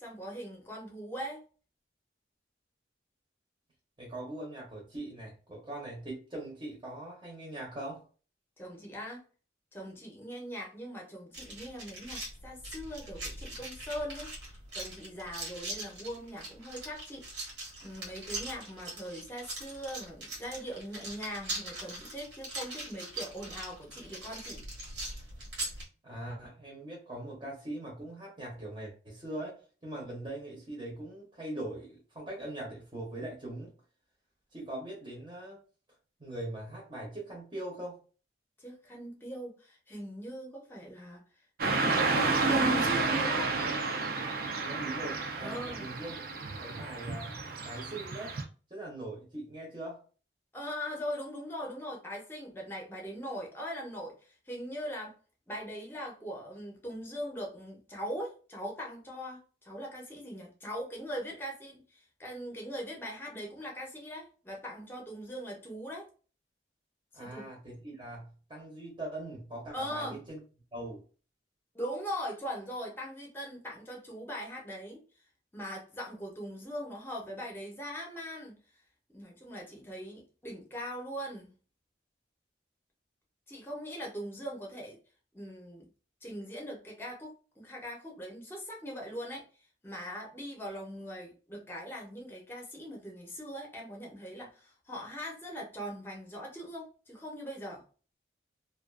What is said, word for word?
xong có hình con thú ấy. Này, có gu âm nhạc của chị này, của con này. Thì chồng chị có hay nghe nhạc không? Chồng chị á? À? Chồng chị nghe nhạc nhưng mà chồng chị nghe mấy nhạc xa xưa kiểu của chị Công Sơn ấy. Chồng chị già rồi nên là gu âm nhạc cũng hơi khác chị. Ừ, mấy cái nhạc mà thời xa xưa, giai điệu nhẹ nhàng thì là chồng chị thích, chứ không thích mấy kiểu ồn ào của chị với con chị. À, em biết có một ca sĩ mà cũng hát nhạc kiểu ngày xưa ấy, nhưng mà gần đây nghệ sĩ đấy cũng thay đổi phong cách âm nhạc để phù hợp với đại chúng. Chị có biết đến uh, người mà hát bài Chiếc Khăn Piêu không? Chiếc Khăn Piêu hình như có phải là ờ. Cái bài uh, Tái Sinh đấy, rất là nổi, chị nghe chưa? Ờ, rồi đúng đúng rồi, đúng rồi, Tái Sinh, đợt này bài đấy nổi ơi là nổi. Hình như là bài đấy là của Tùng Dương, được cháu ấy, cháu tặng cho. Cháu là ca sĩ gì nhỉ? Cháu, cái người viết ca sĩ, cái người viết bài hát đấy cũng là ca sĩ đấy, và tặng cho Tùng Dương là chú đấy. À, thế thì là Tăng Duy Tân có cả ờ. bài Trên Cầu. Đúng rồi, chuẩn rồi, Tăng Duy Tân tặng cho chú bài hát đấy. Mà giọng của Tùng Dương nó hợp với bài đấy dã man. Nói chung là chị thấy đỉnh cao luôn. Chị không nghĩ là Tùng Dương có thể um, trình diễn được cái ca khúc, ca khúc đấy xuất sắc như vậy luôn ấy. Mà đi vào lòng người. Được cái là những cái ca sĩ mà từ ngày xưa ấy, em có nhận thấy là họ hát rất là tròn vành rõ chữ không? Chứ không như bây giờ.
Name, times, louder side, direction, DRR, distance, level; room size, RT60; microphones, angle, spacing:
voice 1, 0.0-1.4 8.6-9.2 9.7-14.3 14.7-17.2 17.8-24.6 38.6-41.2 41.6-43.5 45.4-45.9 50.5-55.1 55.5-66.1 67.1-67.4 69.7-70.2 71.7-75.0 75.5-78.5 79.1-81.5 83.5-85.0 85.3-85.9 86.2-89.4 89.8-97.8, equal, 10° left, -1 dB, 0.6 m, -40 dB
voice 2, 4.0-8.0 26.0-33.7 34.5-35.6 36.2-38.0 44.6-46.3 46.6-48.3 48.7-50.0 67.1-70.4 70.7-71.0, right 1 dB, 25° right, -3 dB, 0.7 m, -41 dB
sound 1, 11.3-25.8, right 2 dB, 80° right, 1.1 m, -42 dB
Car passing by / Traffic noise roadway noise, 41.6-48.4, right 3 dB, 50° right, 0.4 m, -31 dB
2.4 x 2.3 x 2.3 m, 0.38 s
head